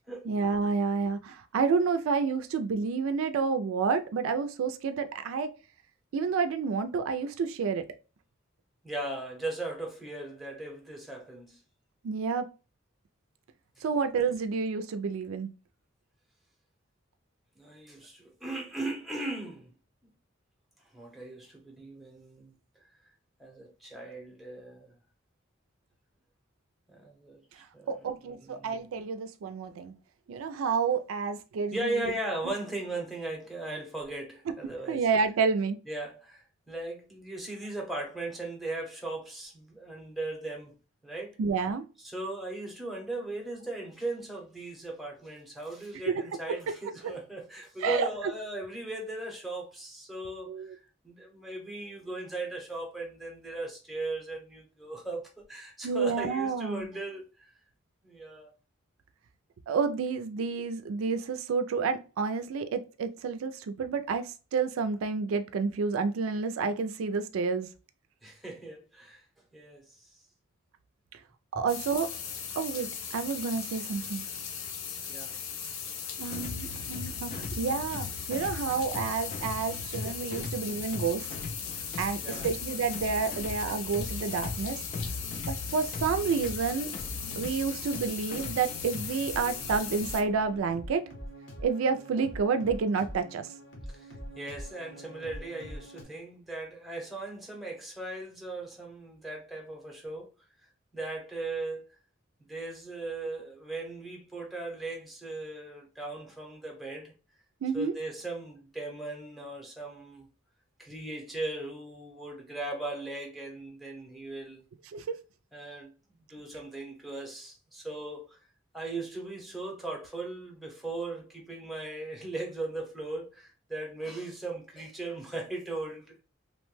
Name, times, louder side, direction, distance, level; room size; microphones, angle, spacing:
voice 1, 0.3-5.5 6.1-7.8 12.0-12.5 13.8-15.5 27.9-29.9 30.3-32.1 32.4-32.5 34.9-35.8 41.4-41.8 46.0-46.1 47.8-48.1 50.5-50.7 55.8-56.9 59.7-67.7 71.5-72.1 72.6-74.2 76.2-81.3 82.0-84.8 85.5-86.9 87.4-91.0 91.6-93.5 107.6-107.9 114.9-115.1, right 5 dB, 85° right, 0.3 m, -29 dB
voice 2, 8.8-11.6 17.6-19.7 20.9-22.5 23.4-24.9 26.9-27.9 28.4-28.8 31.7-35.1 35.9-40.7 41.0-41.4 42.0-57.3 58.0-58.5 68.2-69.2 69.5-69.8 75.1-75.4 80.4-80.5 82.2-82.5 93.9-100.3 100.9-101.9 102.5-107.1 107.7-110.3 110.8-114.6 115.5-115.9 116.3-118.4 118.7-126.2, right 2 dB, ahead, 0.7 m, -38 dB
sound 1, 71.7-90.2, left 7 dB, 90° left, 0.5 m, -38 dB
sound 2, 76.2-89.3, left 3 dB, 40° left, 0.3 m, -40 dB
sound 3, 89.2-96.0, equal, 60° left, 0.9 m, -44 dB
2.9 x 2.1 x 3.1 m
head